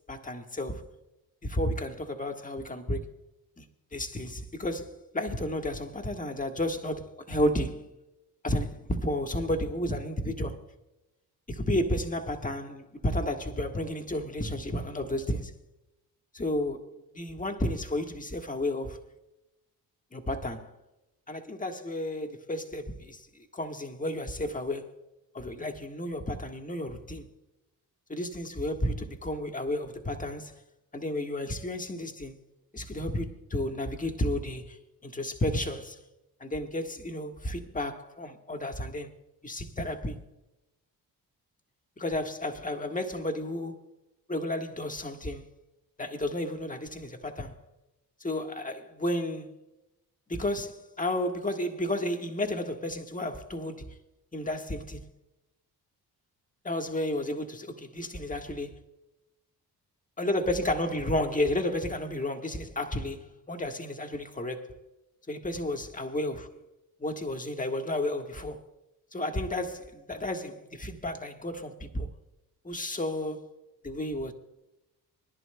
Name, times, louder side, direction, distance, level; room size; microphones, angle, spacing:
voice 1, 0.1-0.8 1.4-3.1 3.6-3.7 3.9-7.9 8.4-10.6 11.5-15.5 16.3-19.0 20.1-20.7 21.3-24.9 25.3-27.3 28.1-30.5 30.9-32.4 32.7-36.0 36.4-39.1 39.4-40.2 42.0-43.9 44.3-45.5 46.0-47.6 48.2-49.6 50.3-54.0 54.3-55.1 56.6-58.8 60.2-64.7 65.3-66.6 67.0-68.6 69.1-72.1 72.6-73.5 73.8-74.3, left 1 dB, 20° left, 1.4 m, -32 dB
24.0 x 11.0 x 2.2 m
supercardioid pair, 55°, 40 cm